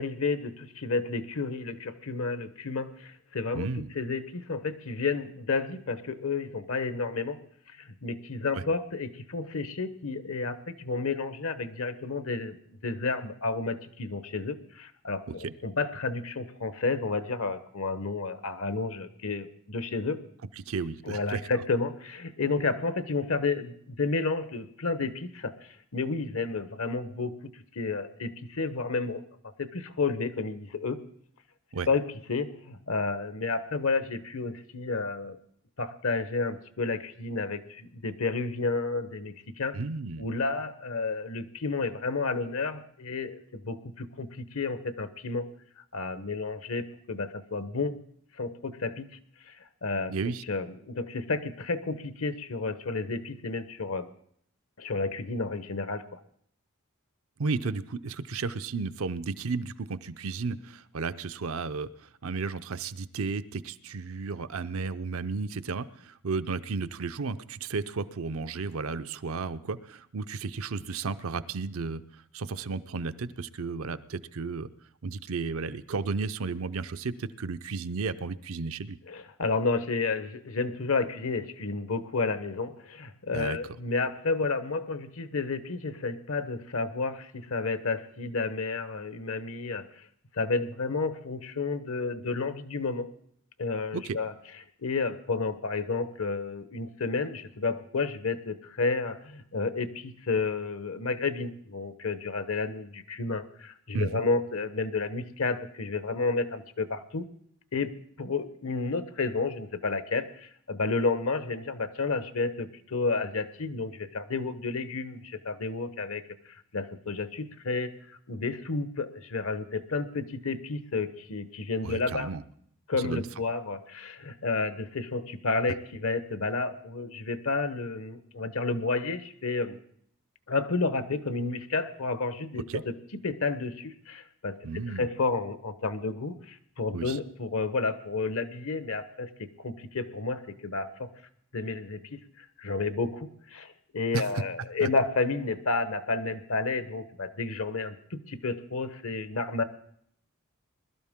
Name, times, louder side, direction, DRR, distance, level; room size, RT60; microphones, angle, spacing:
voice 1, 0.0-3.7 3.9-7.4 7.7-20.2 21.0-29.2 29.6-31.0 31.9-35.4 35.8-39.8 40.2-45.5 45.8-48.0 48.4-49.1 49.5-50.1 50.5-54.1 54.8-56.2 79.1-90.1 90.3-93.1 93.6-94.3 94.8-107.3 107.7-122.3 122.9-129.8 130.5-132.6 133.2-141.1 141.5-149.6, left 3 dB, 70° left, 11 dB, 1.0 m, -31 dB
voice 2, 3.5-3.9 8.5-8.6 15.3-15.5 20.6-21.4 31.7-31.9 39.7-40.3 50.1-50.4 57.4-72.0 72.3-74.7 75.0-79.0 83.3-83.6 93.9-94.2 103.9-104.2 121.8-122.4 123.0-123.2 132.7-132.8 134.6-135.1 136.9-137.2 144.1-144.4 144.8-144.9, right 4 dB, 70° right, 11 dB, 0.6 m, -33 dB
21.0 x 12.5 x 3.6 m, 0.65 s
head